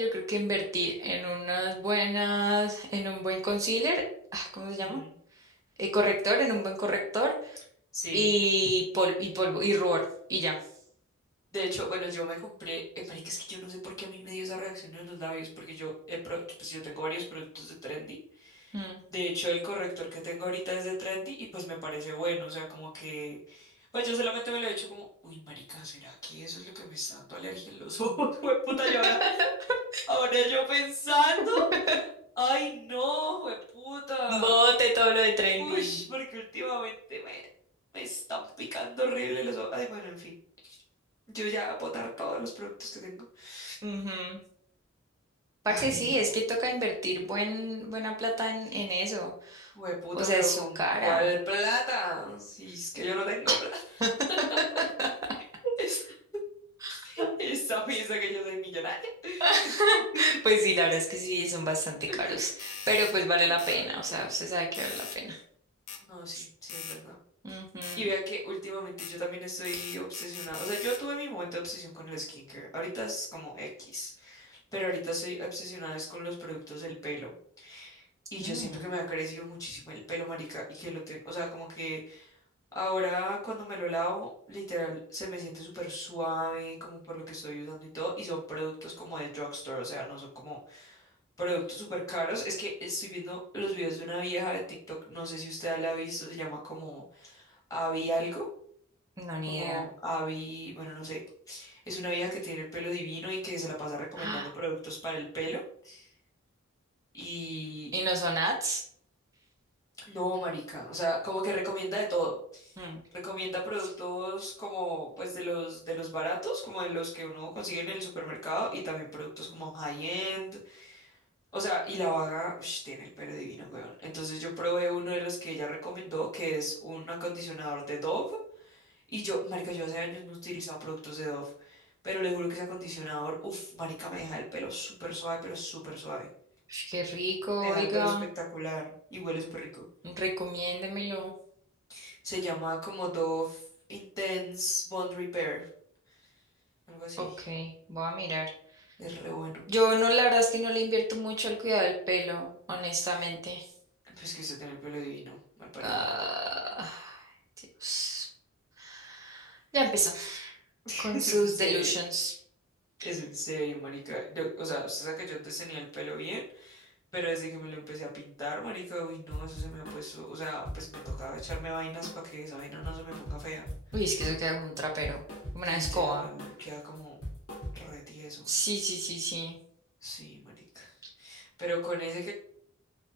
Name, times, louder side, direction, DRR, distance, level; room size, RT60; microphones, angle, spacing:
voice 1, 0.0-4.0 4.3-5.0 5.8-7.6 8.1-10.6 18.7-19.0 29.2-30.0 31.9-32.0 34.3-36.0 43.8-44.4 45.6-49.7 50.1-51.3 53.5-53.6 54.0-54.1 54.4-54.6 55.0-55.1 56.8-57.3 59.4-65.4 66.3-66.4 67.4-68.1 78.4-78.8 99.2-99.9 104.2-104.5 107.9-108.8 112.8-113.0 136.7-138.2 140.0-141.3 147.2-148.5 149.7-153.6 155.8-157.3 157.8-158.3 158.8-160.6 161.0-162.3 173.9-175.2 175.5-176.3 178.5-179.6, right 1 dB, 15° right, 1 dB, 0.5 m, -29 dB
voice 2, 4.7-5.1 7.9-8.4 11.5-18.8 19.1-29.4 30.1-31.7 32.4-34.6 35.6-37.4 37.9-40.4 40.7-40.8 41.3-43.8 45.7-46.2 49.7-53.5 55.6-56.1 56.9-59.7 62.1-62.4 63.4-63.8 66.0-67.2 67.9-77.3 77.6-78.0 78.3-82.3 82.7-91.0 91.4-94.6 94.9-98.5 99.5-101.2 101.5-106.1 107.1-107.9 110.1-112.7 113.1-121.1 121.5-128.4 128.6-128.8 129.1-136.3 137.6-138.1 138.5-139.9 141.9-143.6 143.9-145.7 146.9-147.5 149.0-149.6 153.1-153.2 154.0-155.9 160.8-161.9 163.0-173.6 175.6-177.1 177.7-178.5 180.0-180.9 181.2-182.3, right 1 dB, 15° left, -4 dB, 0.8 m, -35 dB
sound 1, 62.6-63.2 63.6-63.8 64.7-65.2 65.9-66.0 66.7-67.0 67.8-68.0 69.0-69.1 69.6-71.0, left 7 dB, 80° left, 0.4 m, -40 dB
sound 2, 169.3-170.0 170.4-171.8 172.0-172.3 172.6-174.5 174.8-176.0 176.4-176.7 176.9-178.0, equal, 65° left, 0.9 m, -39 dB
2.5 x 2.2 x 2.7 m, 0.63 s
head